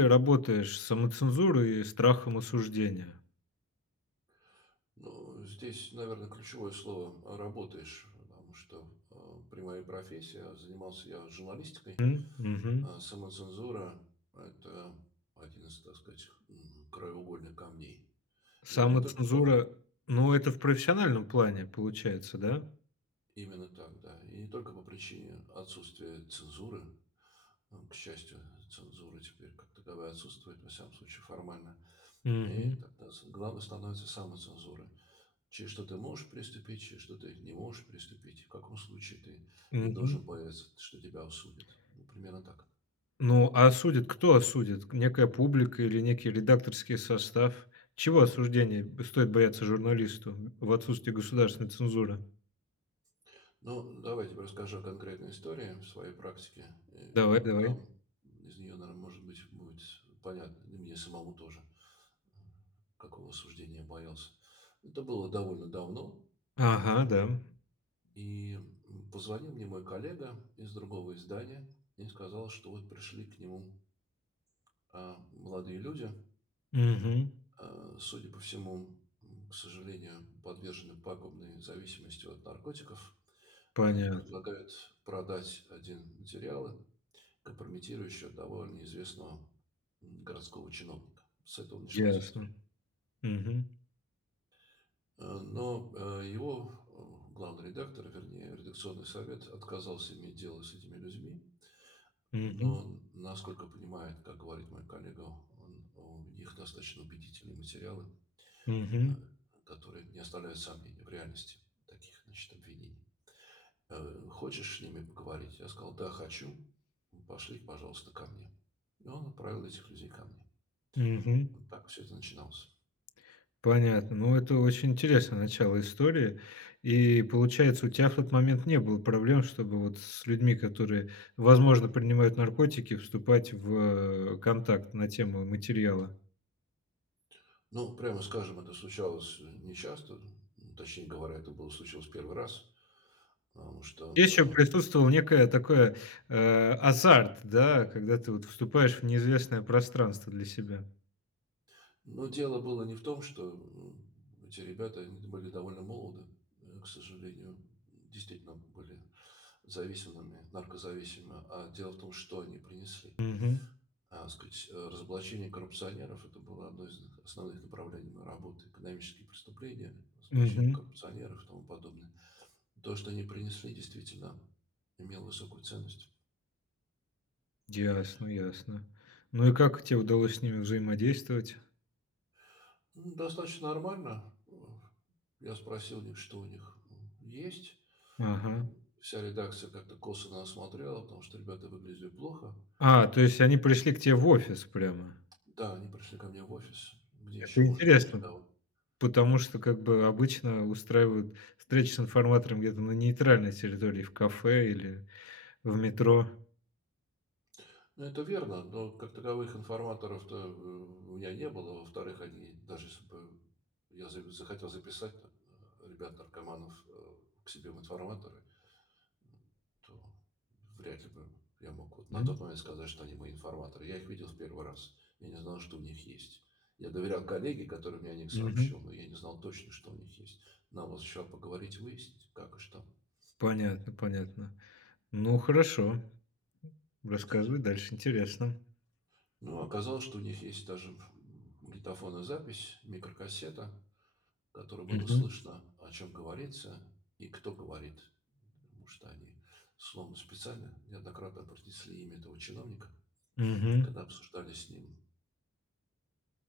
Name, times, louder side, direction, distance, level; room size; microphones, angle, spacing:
voice 1, 0.0-3.1 12.0-12.9 18.7-19.6 20.1-22.6 32.2-32.8 39.7-40.2 43.2-47.6 48.0-52.2 57.1-57.7 66.6-67.4 76.7-77.3 83.8-84.2 91.9-92.5 93.2-93.6 102.3-102.8 108.7-109.1 121.0-121.5 123.6-136.1 144.2-150.8 163.2-163.6 170.3-170.8 177.7-178.8 179.3-181.6 188.2-188.7 192.8-195.1 197.6-198.2 199.0-206.3 222.1-222.4 228.3-228.7 233.4-234.5 235.1-236.0 237.0-238.5 244.9-245.2 253.4-253.9, left 3 dB, 80° left, 0.9 m, -27 dB
voice 2, 4.4-4.7 5.0-12.5 12.8-14.0 14.3-15.0 15.4-18.0 18.4-19.5 23.4-26.9 27.2-29.5 29.9-32.2 32.4-42.5 53.3-57.9 58.2-62.1 62.4-62.5 63.0-66.2 67.0-67.1 68.2-71.7 72.0-73.7 74.9-76.2 76.9-77.1 77.6-78.9 79.2-86.7 87.1-89.4 90.0-91.0 91.5-92.5 94.6-94.8 95.2-102.1 102.4-108.0 108.4-108.8 109.0-109.3 109.7-111.6 112.0-112.9 113.3-116.6 117.1-118.5 119.0-120.4 120.9-122.7 137.3-144.6 151.7-156.3 156.6-157.6 157.9-163.7 164.1-172.5 172.8-174.4 175.0-176.0 177.8-178.3 182.3-184.9 185.4-192.5 195.6-198.4 207.6-213.3 213.9-218.8 219.3-219.4 219.8-220.1 220.7-221.3 221.6-226.4 226.8-232.8 233.2-233.3 237.3-237.5 239.4-243.7 244.5-246.9 247.2-248.1 248.5-252.9 253.4-255.1, right 1 dB, 20° right, 3.0 m, -46 dB
24.0 x 13.5 x 2.8 m
head